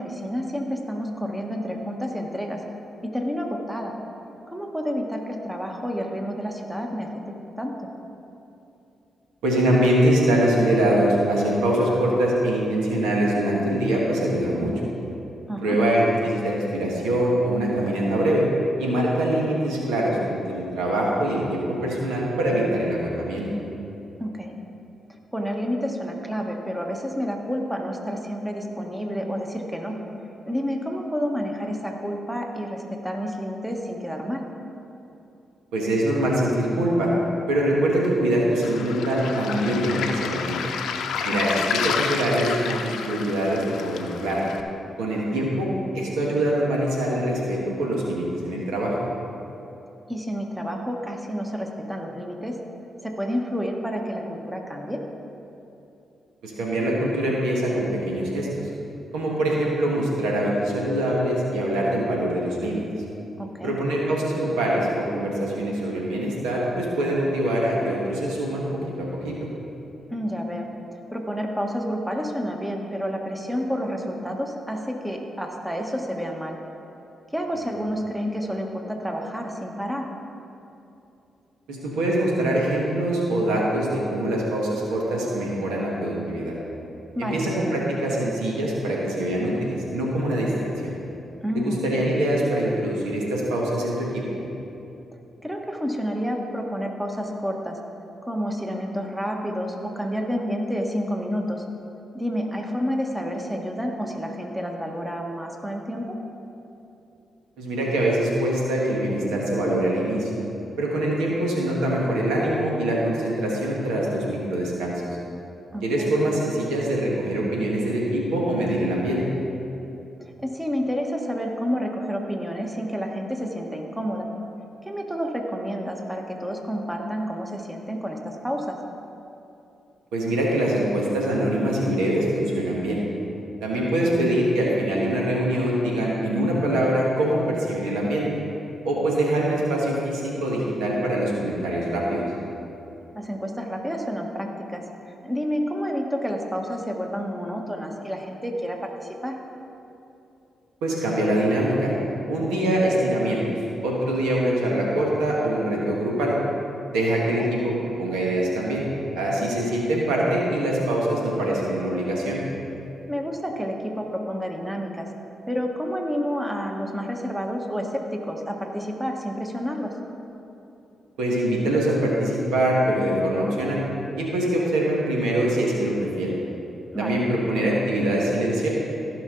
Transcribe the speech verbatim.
oficina siempre estamos corriendo entre juntas y entregas y termino agotada. ¿Cómo puedo evitar que el trabajo y el ritmo de la ciudad me afecten tanto? Pues en ambientes tan acelerados, hacer pausas cortas e intencionales durante el día pues ayuda mucho. Ajá. Prueba ejercicios de respiración o una caminata breve y marca límites claros entre el trabajo y el tiempo personal para evitar el agotamiento. Ok. Poner límites suena clave, pero a veces me da culpa no estar siempre disponible o decir que no. Dime, ¿cómo puedo manejar esa culpa y respetar mis límites sin quedar mal? Pues es normal sentir culpa, pero recuerda que cuidar tu salud mental también es importante. Mira, existe claras tus prioridades de forma clara. Con el tiempo, esto ayuda a normalizar el respeto por los límites en el trabajo. Y si en mi trabajo casi no se respetan los límites, ¿se puede influir para que la cultura cambie? Pues cambiar la cultura empieza con pequeños gestos, como por ejemplo mostrar hábitos saludables y hablar del valor de los límites. Ok. Proponer pausas grupales o conversaciones sobre el bienestar pues puede motivar a que otros se suman poquito a poquito. Mm, ya veo. Proponer pausas grupales suena bien, pero la presión por los resultados hace que hasta eso se vea mal. ¿Qué hago si algunos creen que solo importa trabajar sin parar? Pues tú puedes mostrar ejemplos o datos de cómo las pausas cortas mejoran la productividad. Vale. Empieza con prácticas sencillas para que se vean útiles, no como una distracción. ¿Te Mm, gustaría ideas para introducir estas pausas en tu equipo? Creo que funcionaría proponer pausas cortas, como estiramientos rápidos o cambiar de ambiente de cinco minutos. Dime, ¿hay forma de saber si ayudan o si la gente las valora más con el tiempo? Pues mira que a veces cuesta que el bienestar se valore al inicio, pero con el tiempo se nota mejor el ánimo y la concentración tras los microdescansos. Ok. ¿Quieres formas sencillas de recoger opiniones del equipo o medir el ambiente? Eh, Sí, me interesa saber cómo recoger opiniones sin que la gente se sienta incómoda. ¿Qué métodos recomiendas para que todos compartan cómo se sienten con estas pausas? Pues mira que las encuestas anónimas y breves funcionan bien. También puedes pedir que al final de una reunión digan en una palabra cómo perciben el ambiente, o pues dejar un espacio físico o digital para los comentarios rápidos. Las encuestas rápidas suenan prácticas. Dime, ¿cómo evito que las pausas se vuelvan monótonas y la gente quiera participar? Pues cambia la dinámica. Un día estiramientos, otro día una charla corta o un reto grupal. Deja que el equipo proponga ideas también. Así se siente parte y las pausas no parecen una obligación. Me gusta que el equipo proponga dinámicas, pero ¿cómo animo a los más reservados o escépticos a participar sin presionarlos? Pues invítalos a participar, pero de forma opcional. Y pues que observen primero si es que lo prefieren. Vale. También proponer actividades silenciosas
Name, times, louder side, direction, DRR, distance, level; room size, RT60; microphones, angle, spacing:
voice 1, 0.0-2.6 3.0-3.9 4.5-7.9 15.5-15.8 24.2-24.5 25.3-30.0 30.5-34.5 41.3-41.7 50.1-52.6 53.0-55.0 63.4-63.8 70.1-70.7 71.1-76.6 77.3-80.1 87.1-87.4 91.4-91.8 95.4-97.8 98.3-101.6 102.1-106.1 115.7-116.1 120.2-124.3 124.8-128.8 134.0-134.3 143.1-144.8 145.2-149.4 157.4-157.5 163.1-165.1 165.5-169.9 176.9-177.1, equal, 10° right, 1 dB, 1.5 m, -29 dB
voice 2, 9.4-14.7 15.6-18.5 18.8-23.5 35.7-37.1 37.5-40.6 41.2-44.4 45.0-48.9 56.4-58.5 59.1-62.8 63.6-68.6 69.0-69.3 81.7-86.5 87.2-90.9 91.5-94.2 107.6-110.3 110.8-114.9 115.8-119.2 130.1-133.0 133.6-138.3 138.8-142.2 150.8-151.9 152.3-153.4 153.8-156.3 156.9-157.7 158.0-158.9 159.1-162.4 171.2-173.8 174.1-176.4 177.0-178.7, right 1 dB, 85° right, -3 dB, 1.7 m, -23 dB
Waves surf, 38.6-44.6, left 6 dB, 80° left, 0.6 m, -30 dB
16.5 x 5.7 x 3.9 m, 2.8 s
supercardioid pair, 50°, 0 cm